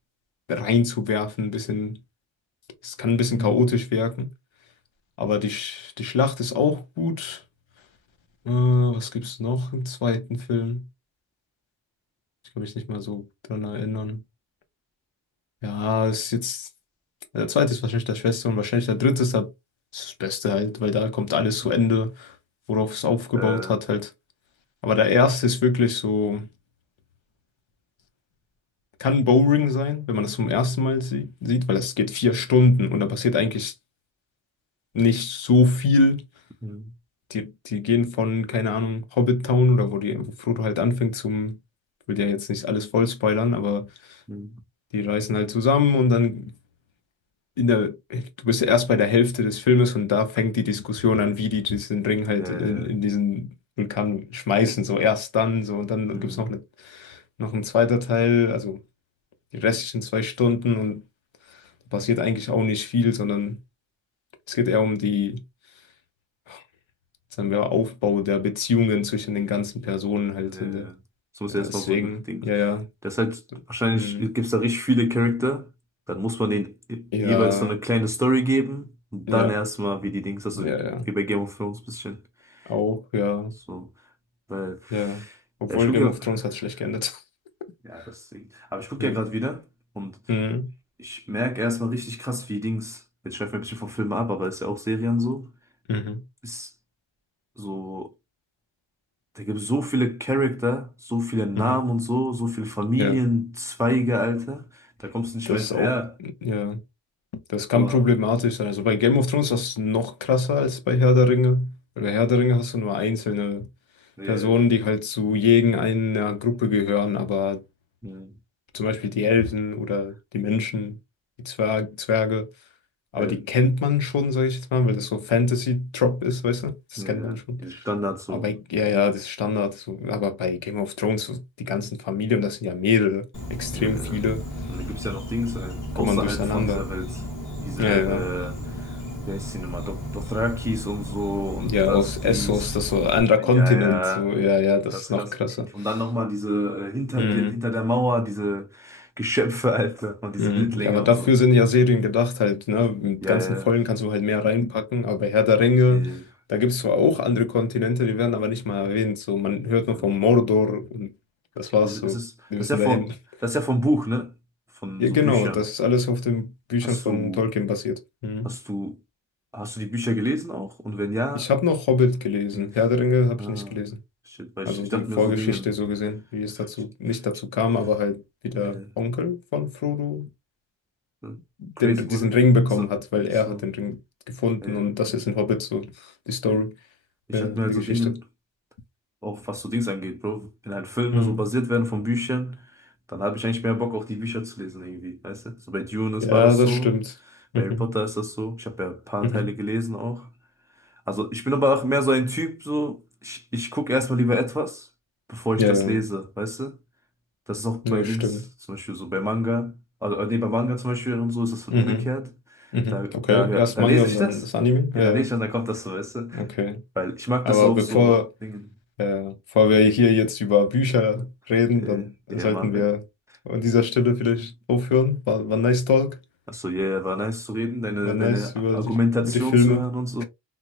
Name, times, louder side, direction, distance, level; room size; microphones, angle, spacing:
voice 1, 0.5-2.0 2.8-4.3 5.2-7.4 8.5-10.8 12.6-14.2 15.6-16.7 17.3-19.5 19.9-22.3 22.7-24.1 24.8-26.5 29.0-33.7 34.9-36.2 37.3-41.6 42.1-43.9 44.9-46.5 47.6-53.5 53.8-58.8 59.5-61.0 61.9-63.6 64.5-65.4 66.5-66.6 67.4-70.9 71.6-72.9 73.9-74.2 77.1-77.7 79.3-79.5 80.6-81.1 82.7-83.5 84.9-85.3 85.6-87.2 88.0-88.1 89.0-89.2 90.3-90.7 95.9-96.2 101.6-101.8 103.0-103.2 105.5-105.9 106.2-106.8 107.5-111.7 112.0-113.7 114.3-117.6 118.7-121.0 121.4-122.5 123.1-127.6 128.3-133.2 133.5-134.4 136.0-136.8 137.8-138.3 141.6-145.6 147.2-147.6 150.4-156.2 156.5-161.1 161.6-162.2 162.5-163.1 165.0-168.5 171.3-174.0 174.7-180.3 181.6-184.0 184.3-186.7 187.3-188.0 191.1-191.4 196.2-197.1 197.5-197.9 199.2-199.5 205.6-206.0 207.8-208.4 211.7-212.1 212.7-215.3 216.3-216.8 217.5-218.3 219.0-223.0 223.5-226.2 228.0-228.9 229.3-229.9, left 5 dB, 85° left, 0.8 m, -23 dB
voice 2, 3.3-3.7 23.4-23.8 36.6-36.9 44.3-44.5 52.4-52.9 56.1-56.5 70.4-71.0 71.4-72.4 73.0-73.4 73.7-75.7 76.1-80.8 81.1-82.2 82.6-82.7 83.7-83.9 84.5-85.3 85.7-86.2 87.8-89.6 90.0-90.2 91.0-95.5 96.4-96.7 97.6-98.1 99.4-106.1 107.7-108.0 114.2-114.5 118.0-118.3 123.2-123.5 127.0-128.5 133.7-134.2 134.7-137.1 137.6-138.9 139.3-142.7 143.5-144.3 145.2-151.3 153.2-153.7 155.9-156.2 160.0-160.1 161.8-162.3 162.6-163.1 163.4-164.3 164.8-165.6 166.8-167.4 168.4-169.0 169.5-171.5 172.5-172.7 173.4-173.8 174.3-175.7 178.6-178.9 181.2-181.4 181.8-182.3 182.8-182.9 183.5-183.6 184.6-184.8 186.5-186.6 187.3-188.2 189.2-192.6 193.1-196.9 197.6-200.3 201.1-204.9 205.3-206.8 207.5-208.4 208.7-209.7 210.0-214.4 215.0-216.4 217.0-218.6 221.8-222.0 222.3-222.9 226.5-230.3, equal, 5° right, 0.5 m, -27 dB
Insect, 133.3-143.2, equal, 40° left, 1.4 m, -33 dB
3.5 x 2.1 x 2.9 m
wide cardioid pair, 105°, 45 cm